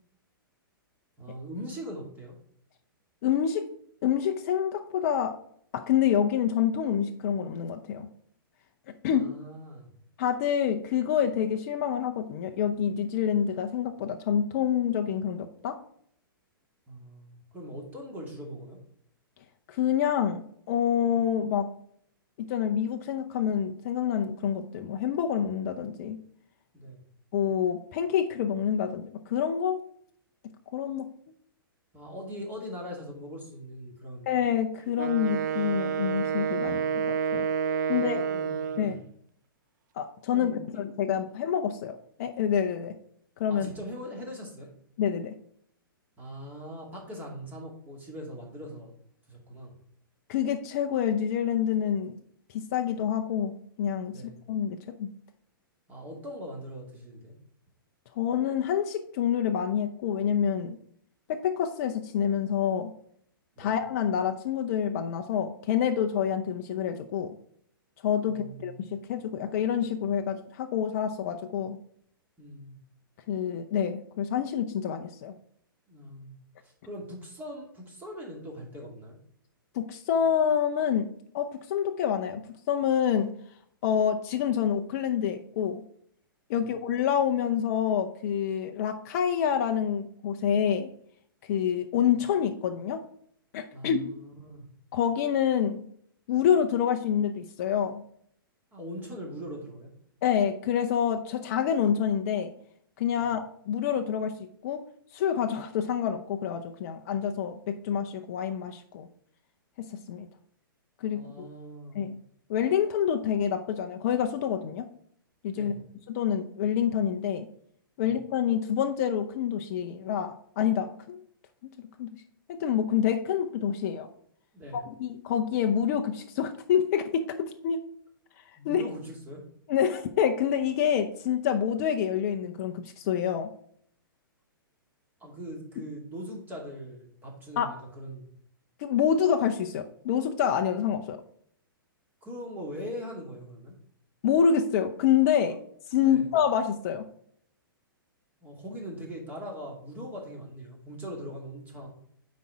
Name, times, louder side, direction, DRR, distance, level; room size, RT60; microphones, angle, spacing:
voice 1, 1.2-2.4 9.1-9.9 16.9-18.8 26.7-27.0 31.9-34.4 36.6-37.0 37.8-38.9 40.3-40.8 43.5-44.7 46.2-48.9 49.3-49.7 54.1-54.4 55.9-57.4 63.6-63.7 68.2-68.8 72.4-72.8 75.9-76.4 76.6-79.2 86.6-86.7 93.7-94.7 98.7-99.9 103.2-103.3 111.1-112.0 115.5-115.8 118.0-118.1 124.5-124.8 128.6-129.4 135.2-138.3 142.2-143.7 146.0-146.3 148.4-151.9, equal, 15° right, -1 dB, 2.6 m, -41 dB
voice 2, 3.2-3.7 4.0-5.4 5.7-8.1 9.0-9.3 10.2-15.8 19.7-21.7 22.4-26.2 27.3-29.8 30.7-31.1 34.3-37.4 37.9-38.2 38.8-39.0 40.0-42.9 43.4-43.7 45.0-45.3 50.3-52.2 52.5-53.5 53.8-54.2 54.5-55.1 58.2-60.8 61.3-62.9 63.6-67.3 68.0-71.8 73.3-75.3 79.7-83.3 83.8-85.8 86.5-90.9 91.5-93.0 93.5-94.0 94.9-95.8 96.3-98.0 100.2-102.5 103.0-104.8 105.1-109.1 109.8-110.3 111.0-111.5 111.9-112.2 112.5-114.9 115.4-115.7 116.1-117.5 118.0-121.2 121.6-121.7 122.0-122.1 122.6-124.1 124.7-127.8 128.6-128.8 129.7-133.5 135.8-135.9 137.6-137.7 138.8-141.2 144.2-145.6 145.9-147.0, left 8 dB, 45° left, 6 dB, 0.6 m, -27 dB
Wind instrument woodwind instrument, 35.0-39.0, right 7 dB, 50° right, 0.5 m, -29 dB
9.2 x 4.2 x 4.7 m, 0.64 s
figure-of-eight pair, 110°, 12 cm